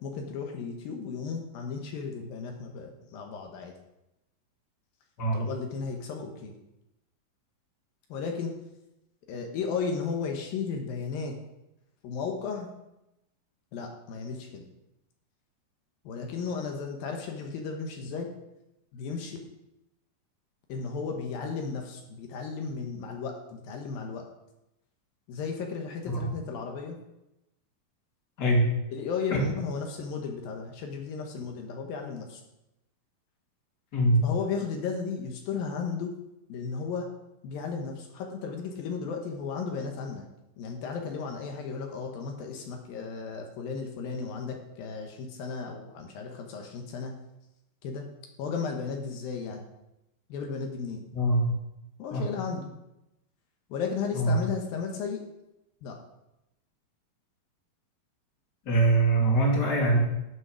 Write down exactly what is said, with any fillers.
ممكن تروح ليوتيوب ويقوموا عاملين شير للبيانات مع بعض عادي. طالما الاثنين هيكسبوا اوكي. ولكن اي اي ان هو يشيل البيانات في موقع لا ما يعملش كده. ولكنه انا زي انت عارف شات جي بي تي ده بيمشي ازاي؟ بيمشي ان هو بيعلم نفسه، بيتعلم من مع الوقت، بيتعلم مع الوقت. زي فاكر حته ركنه العربيه؟ ايوه الاي اي هو نفس الموديل بتاع ده، شات جي بي تي نفس الموديل ده، هو بيعلم نفسه. امم فهو بياخد الداتا دي يسترها عنده لان هو بيعلم نفسه. حتى انت لما تيجي تكلمه دلوقتي هو عنده بيانات عنك، يعني تعالى كلمه عن اي حاجه يقول لك اه طالما انت اسمك فلان الفلاني وعندك عشرين سنه او مش عارف خمسة وعشرين سنه كده. هو جمع البيانات دي ازاي يعني؟ جاب البيانات دي منين؟ اه هو شايلها عنده. ولكن هل يستعملها استعمال سيء؟ لا. آه، هو انت بقى يعني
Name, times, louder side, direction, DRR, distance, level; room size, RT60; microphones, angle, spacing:
voice 1, 0.0-3.7 5.3-6.5 8.1-8.5 9.3-11.3 12.0-12.7 13.7-14.7 16.0-18.3 18.9-19.4 20.7-24.3 25.3-27.0 28.9-32.4 34.2-36.1 36.5-37.1 37.4-40.3 40.6-47.1 47.8-48.0 48.4-49.7 50.3-51.0 52.0-52.7 53.7-55.2 55.8-56.0, left 5 dB, 75° left, 2 dB, 3.0 m, -34 dB
voice 2, 51.1-51.6 52.1-52.3 54.1-54.4 58.6-60.0, right 2 dB, 30° left, -2 dB, 2.8 m, -23 dB
9.5 x 8.4 x 6.3 m, 0.89 s
omnidirectional pair, 4.1 m